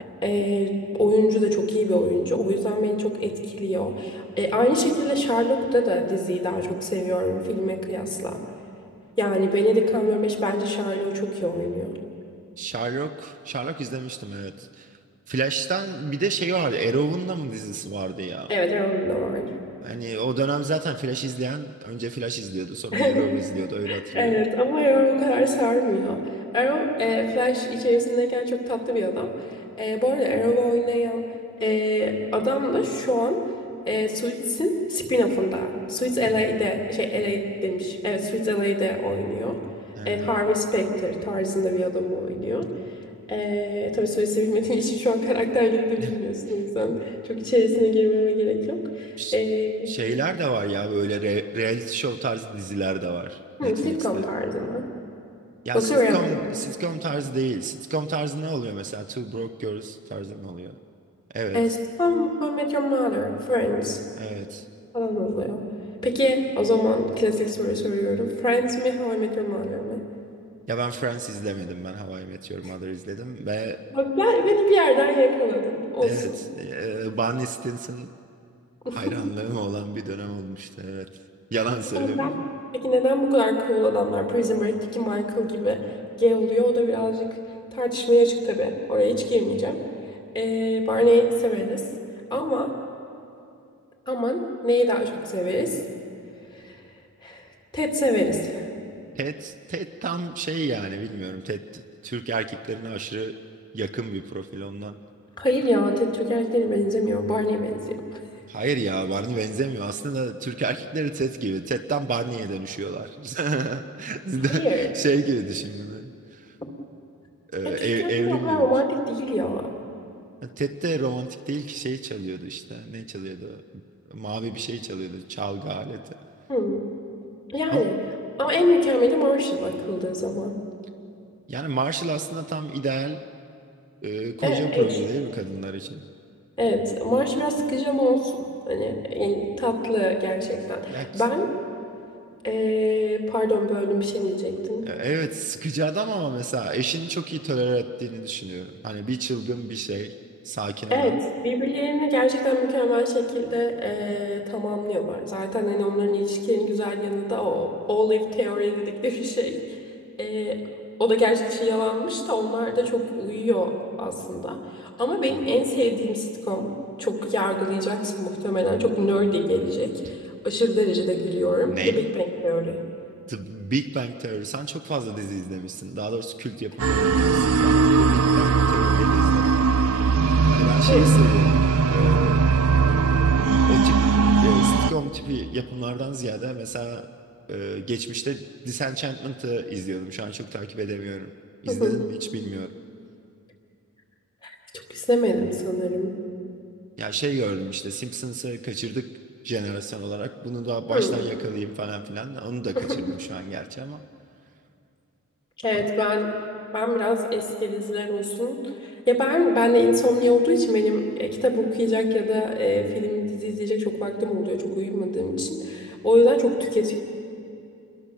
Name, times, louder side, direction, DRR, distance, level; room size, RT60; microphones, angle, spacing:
voice 1, 0.2-8.4 9.2-12.0 18.5-19.5 22.9-23.2 23.9-26.2 26.5-29.3 29.8-31.3 31.6-33.4 33.9-39.6 40.1-42.7 43.3-49.9 53.6-54.9 55.7-56.2 61.5-64.0 64.9-65.7 66.0-70.0 73.9-76.4 78.8-79.2 81.9-82.3 82.7-85.8 86.2-87.3 87.7-89.8 90.3-91.8 92.3-92.7 94.1-95.7 97.2-97.4 97.7-98.7 105.4-108.0 114.5-114.9 117.6-119.7 126.5-126.8 127.5-127.9 128.4-130.6 134.4-135.0 136.6-138.3 138.7-141.5 142.4-144.8 150.9-151.2 151.4-159.8 160.2-160.6 161.0-166.7 167.0-172.8 180.9-181.1 191.7-192.0 194.4-194.5 194.9-196.2 200.9-201.1 202.8-203.0 205.6-206.3 206.7-216.9, left 1 dB, 20° left, 2 dB, 2.5 m, -23 dB
voice 2, 12.6-15.0 15.3-18.5 19.8-24.4 36.2-36.7 40.0-40.5 46.0-46.1 49.2-49.4 49.9-54.3 55.7-60.8 61.3-61.8 64.2-64.7 70.7-73.8 76.0-78.1 78.9-81.1 81.5-82.4 99.2-103.3 103.7-105.0 108.5-116.6 117.5-118.7 120.4-123.6 124.1-126.0 127.7-127.8 131.5-133.2 134.0-136.0 140.9-141.2 144.8-150.2 150.4-151.2 165.3-165.4 171.7-172.1 173.3-179.7 180.5-182.4 183.7-184.0 184.4-187.1 187.5-191.3 191.6-192.7 197.0-199.0 199.4-204.0 205.8-205.9, right 3 dB, 35° right, 8 dB, 0.6 m, -29 dB
sound 1, 176.8-184.9, right 4 dB, 75° right, 0.6 m, -19 dB
29.0 x 22.0 x 7.0 m, 2.5 s
head